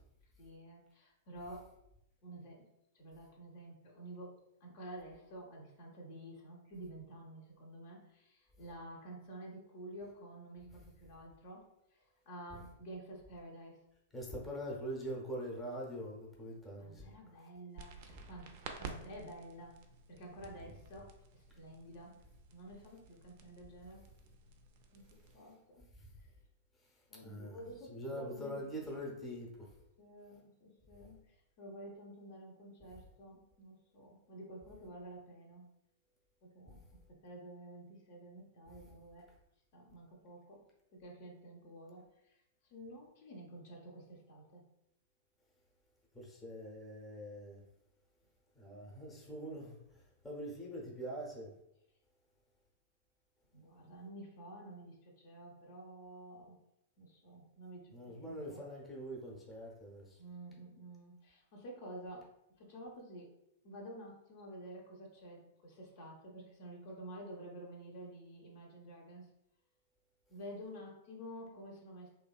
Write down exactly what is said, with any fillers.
Sì, eh, però un ese cioè per darti un esempio, ogni vo ancora adesso, a distanza di sono più di venti anni secondo me, la canzone di Coolio con non mi ricordo più l'altro, uhm, Gangsta's Paradise. Gangsta's Paradise, quello gira ancora in radio dopo venti anni. Sì. Era bella, anzi, è bella, perché ancora adesso è splendida. Non ne fanno più canzoni del genere. Non si Eh, bisogna tornare indietro nel tempo. Sì, sì, sì. Però vorrei tanto andare a un concerto, non so, o di qualcuno che valga la pena. Perché aspettare il duemilaventisei del Metallica, vabbè, ci sta, manca poco, perché alla fine il tempo vola. Se no, chi viene in concerto quest'estate? Forse... Ah, nessuno. Ma il film ti piace? Guarda, anni fa non mi dispiaceva, però... non so, non mi dispiace. Ma non li fa neanche lui i concerti adesso. Mm, mm, mm. Ma sai cosa? Facciamo così. Vado un attimo a vedere cosa c'è quest'estate, perché se non ricordo male dovrebbero venire gli Imagine Dragons. Vedo un attimo come sono messi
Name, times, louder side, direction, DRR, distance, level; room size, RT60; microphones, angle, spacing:
voice 1, 0.4-1.7 2.2-2.6 2.9-13.8 16.8-19.8 20.1-22.1 22.5-24.0 24.9-25.9 27.1-29.1 30.0-35.7 36.4-36.8 37.1-39.3 39.7-40.6 40.9-42.4 42.7-44.6 53.5-56.6 57.0-58.6 60.2-62.3 62.6-63.3 63.6-69.3 70.3-72.1, right 1 dB, 55° left, -1 dB, 0.6 m, -51 dB
voice 2, 14.1-17.0 26.0-26.1 27.2-27.6 27.9-29.7 46.1-47.6 48.5-51.5 57.9-60.2, equal, 15° left, -3 dB, 0.6 m, -44 dB
sound 1, 17.7-25.3, right 4 dB, 55° right, 0.3 m, -52 dB
2.6 x 2.3 x 2.3 m, 0.82 s
hypercardioid pair, 105°, 0 cm